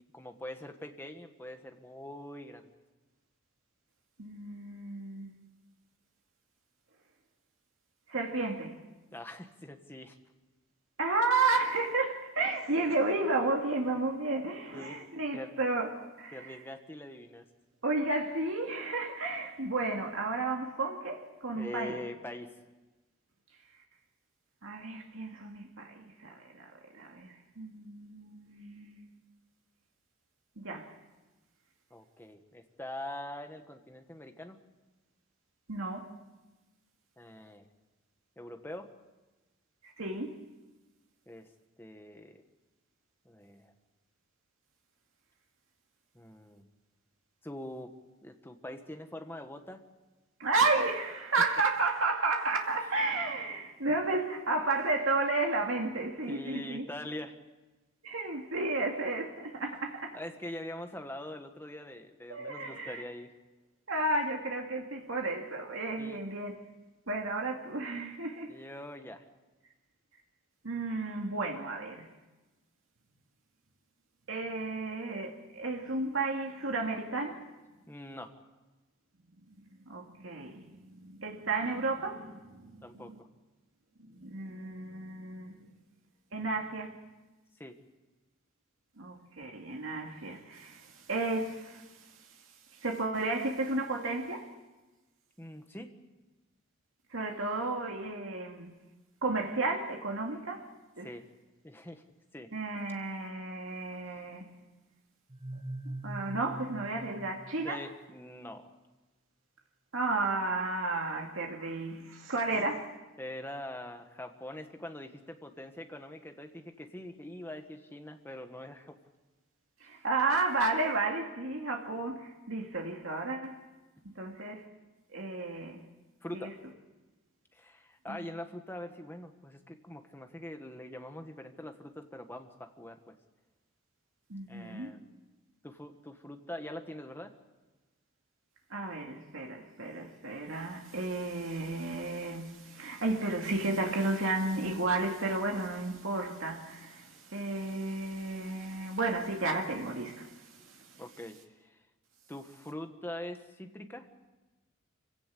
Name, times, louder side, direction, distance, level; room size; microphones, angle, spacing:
voice 1, 0.1-2.7 9.1-10.2 14.7-15.0 15.3-15.5 16.3-17.4 21.5-22.5 31.9-34.6 37.2-37.7 38.4-38.9 41.3-41.5 41.8-42.4 43.2-43.7 46.1-46.7 47.4-47.9 48.2-49.8 56.3-57.4 60.1-63.3 66.0-66.2 68.5-69.2 77.9-78.3 82.8-83.1 87.6-87.8 95.4-95.9 101.0-101.2 101.6-102.0 102.3-102.5 107.6-108.7 112.5-112.7 113.2-119.0 126.2-126.5 127.5-133.2 134.5-135.0 135.6-137.3 151.0-151.7 152.3-154.1, left 1 dB, 10° left, 1.5 m, -43 dB
voice 2, 4.2-5.3 8.1-8.8 11.0-16.6 17.8-22.0 24.6-29.1 30.6-30.9 35.7-36.1 40.0-40.3 50.4-56.9 58.0-60.2 62.3-63.0 63.9-66.5 67.1-68.5 70.6-72.1 74.3-77.4 79.5-83.2 84.0-85.7 86.3-87.0 89.0-92.1 92.8-94.5 97.1-98.7 99.2-100.7 101.0-101.1 102.5-104.5 106.0-107.8 109.9-112.9 119.8-123.6 124.0-124.7 125.1-125.9 126.3-126.5 128.1-128.2 134.3-134.9 138.7-151.0, right 3 dB, 75° right, 2.3 m, -33 dB
sound 1, 105.3-108.1, right 1 dB, 25° right, 0.8 m, -42 dB
25.5 x 16.5 x 8.5 m
head